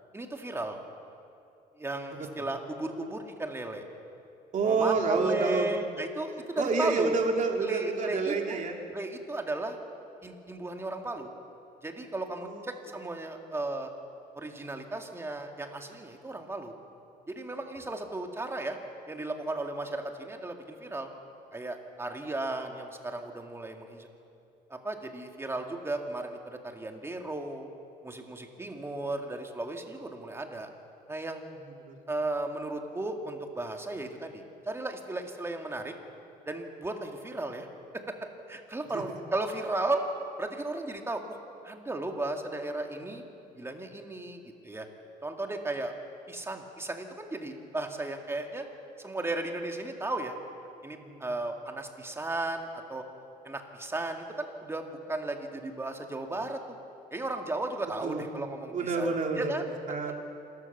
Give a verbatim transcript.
Ini tuh viral, yang Apa tuh? istilah ubur-ubur ikan lele. Mau Oh, makan tahu tahu. Le, nah itu itu Oh, dari iya iya, Palu. benar benar Le benar, itu le ada itu lenya ya. le itu adalah im imbuhannya orang Palu. Jadi kalau kamu cek Oh. semuanya, eee, originalitasnya, yang aslinya itu orang Palu. Jadi memang ini salah satu cara ya, yang dilakukan oleh masyarakat sini adalah bikin viral. Kayak tarian yang sekarang udah mulai mengis apa, jadi viral juga, kemarin itu ada tarian Dero, musik-musik timur, dari Sulawesi juga udah mulai ada. Nah yang, Mhm, bener. eee, menurutku untuk bahasa ya itu tadi, carilah istilah-istilah yang menarik dan buatlah itu viral ya. Kalau kalau kalau viral, berarti kan orang jadi tahu, "Oh, ada loh bahasa daerah ini, bilangnya ini," gitu ya. Contoh deh kayak pisan, pisan itu kan jadi bahasa yang kayaknya semua daerah di Indonesia ini tahu ya. Ini, eee, panas pisan atau enak pisan, itu kan udah bukan lagi jadi bahasa Jawa Barat tuh. Kayaknya orang Jawa juga tahu deh kalau ngomong Bener pisan, bener iya bener, kan? pisan.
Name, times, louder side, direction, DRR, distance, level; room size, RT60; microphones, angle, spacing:
voice 1, 0.1-0.8 1.8-3.9 4.6-7.2 7.6-8.6 8.9-9.8 10.2-11.3 11.8-13.9 14.4-16.7 17.3-18.8 19.1-21.1 21.5-24.1 24.7-27.7 28.0-30.7 31.1-31.4 32.1-35.9 36.5-37.7 37.9-38.1 38.5-40.0 40.4-41.4 41.6-43.2 43.6-44.9 45.2-45.9 46.3-48.6 49.0-50.4 50.8-53.0 53.4-56.8 57.1-59.1 59.4-59.7, right 2 dB, 15° right, 3 dB, 2.2 m, -35 dB
voice 2, 4.5-5.7 6.6-8.8 12.4-12.7 28.6-29.1 31.8-32.0 38.9-39.0 51.0-51.2 58.0-58.5 58.7-59.5 59.9-60.2, right 4 dB, 45° right, 1 dB, 2.9 m, -29 dB
27.0 x 13.5 x 7.3 m, 2.7 s
cardioid pair, 110°, 17 cm